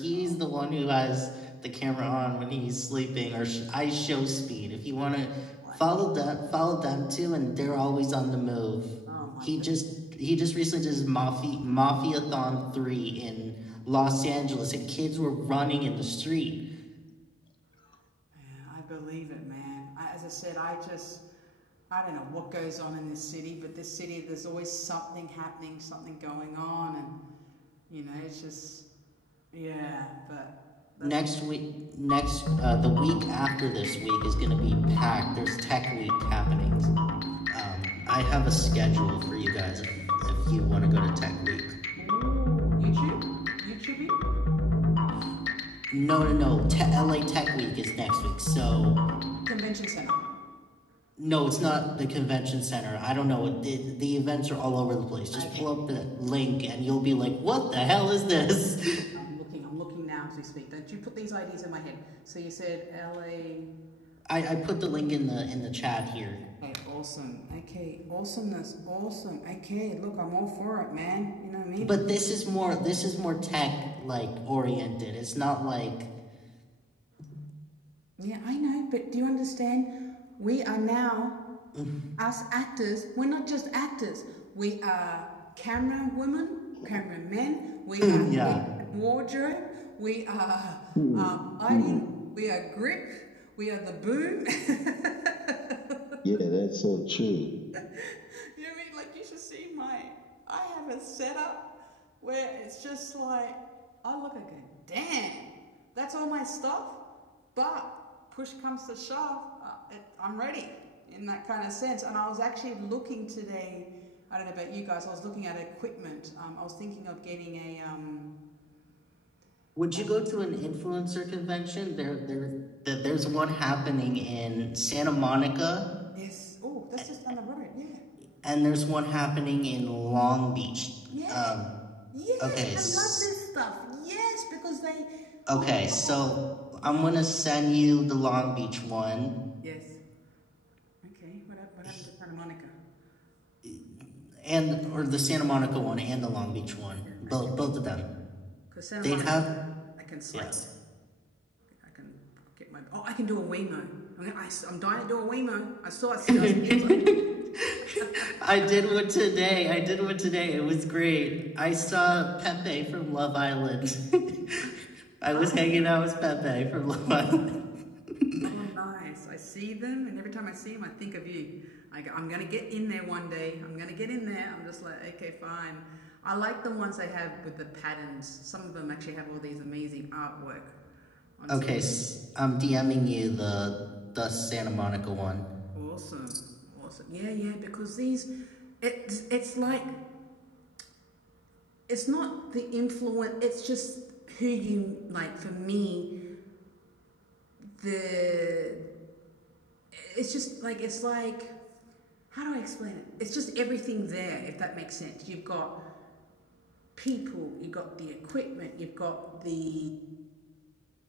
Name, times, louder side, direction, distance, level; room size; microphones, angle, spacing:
voice 1, 0.0-8.9 9.4-9.8 10.1-16.6 31.0-31.6 31.9-36.9 37.5-41.6 45.1-45.3 45.9-49.0 51.2-59.1 64.3-66.4 71.9-75.9 77.2-77.3 81.7-81.9 88.0-88.6 119.8-122.5 122.8-125.9 128.2-130.9 131.3-131.7 132.4-133.3 135.5-136.4 136.8-139.3 141.8-142.1 143.6-148.1 149.0-149.5 150.3-150.6 156.3-157.2 157.5-164.8 165.2-167.5 168.1-168.7 181.5-183.8 184.1-185.5 186.3-186.4, equal, 5° right, 3.2 m, -28 dB
voice 2, 5.6-6.1 9.1-9.5 18.3-21.2 21.9-27.2 27.9-28.8 29.5-30.6 31.0-31.2 42.0-44.2 49.5-50.2 55.3-55.6 59.1-63.7 66.6-72.0 78.2-81.4 82.2-88.5 88.9-92.0 92.4-96.3 97.7-100.2 100.5-101.6 102.2-103.6 104.0-105.5 106.0-106.9 107.6-108.0 108.3-110.7 111.1-113.9 114.3-118.3 126.2-128.0 131.1-131.5 132.1-135.7 136.0-136.2 136.8-137.1 139.6-139.9 141.0-142.8 147.0-147.4 148.7-149.3 150.0-150.6 151.8-152.2 152.6-156.9 158.0-158.1 161.6-161.8 164.6-164.7 165.3-165.5 168.5-181.7 185.7-186.4 186.7-190.0 190.8-190.9 191.9-194.0 194.3-196.4 197.6-198.9 199.9-201.6 202.3-205.9 207.0-209.9, right 2 dB, 60° right, 2.3 m, -34 dB
sound 1, 32.1-50.2, left 2 dB, 85° left, 4.0 m, -27 dB
voice 3, 91.0-91.4 91.7-92.0 96.2-97.5, left 1 dB, 25° left, 1.7 m, -27 dB
24.5 x 19.0 x 8.3 m
head